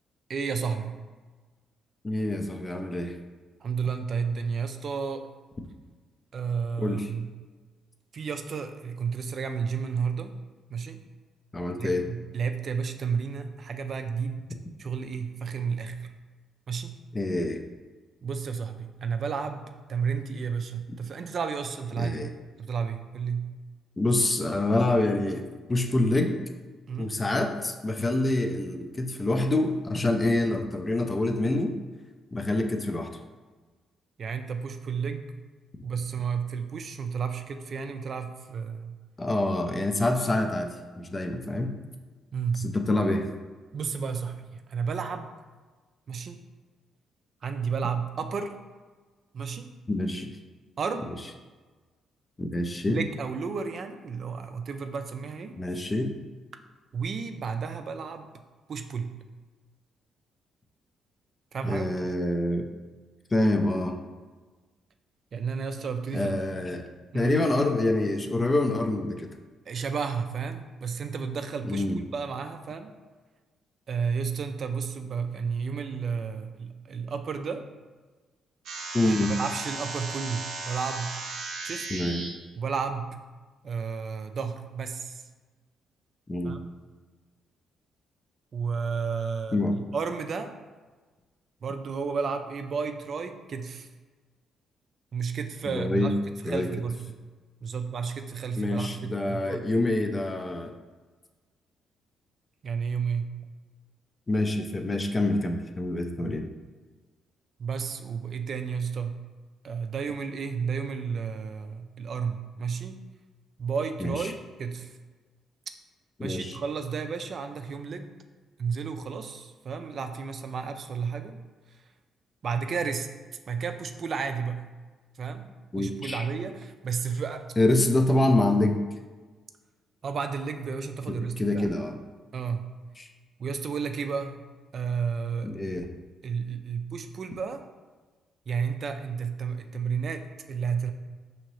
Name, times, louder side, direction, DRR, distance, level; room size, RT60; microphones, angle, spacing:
voice 1, 0.3-1.0 3.6-5.3 6.3-7.3 8.1-10.3 10.7-11.0 11.8-14.4 14.8-16.1 16.7-17.0 18.2-22.3 22.6-23.5 26.9-27.2 34.2-35.3 35.8-39.0 42.3-42.7 43.7-45.3 46.1-46.4 47.4-48.6 49.3-49.7 50.8-51.1 52.9-55.6 56.9-58.3 58.7-59.2 61.5-61.9 65.3-66.4 67.1-67.3 69.7-71.9 72.1-72.9 73.9-77.6 79.0-81.2 81.6-81.9 82.6-83.2 83.6-85.3 86.4-86.6 88.5-90.6 91.6-93.9 95.1-96.1 96.4-97.0 97.6-99.6 102.6-103.3 107.6-109.2 109.6-113.0 113.6-115.0 116.2-118.1 118.6-121.4 121.7-121.8 122.4-123.1 123.5-124.7 125.1-127.5 130.0-131.7 132.3-132.6 133.4-134.4 134.7-135.6 136.2-137.6 138.5-140.9, right 6 dB, 55° right, 7 dB, 0.3 m, -32 dB
voice 2, 2.0-3.2 6.8-7.1 11.5-12.1 17.1-17.6 22.0-22.3 24.0-26.4 27.0-31.7 32.3-33.1 39.2-41.7 42.6-43.3 49.9-50.3 52.4-53.0 55.6-56.1 61.6-62.7 63.3-63.9 66.1-66.8 67.1-69.3 71.6-72.0 78.9-79.3 81.9-82.2 86.3-86.6 89.5-89.7 95.7-96.1 96.4-96.7 98.6-100.7 104.3-106.4 114.0-114.1 116.2-116.6 125.7-126.3 127.6-128.8 131.1-132.0 133.0-133.1 135.4-135.9, left 2 dB, 25° left, 4 dB, 0.4 m, -26 dB
sound 1, 78.7-82.3, right 3 dB, 85° right, 0.7 m, -36 dB
5.1 x 2.8 x 3.0 m, 1.3 s
cardioid pair, 90°, 0 cm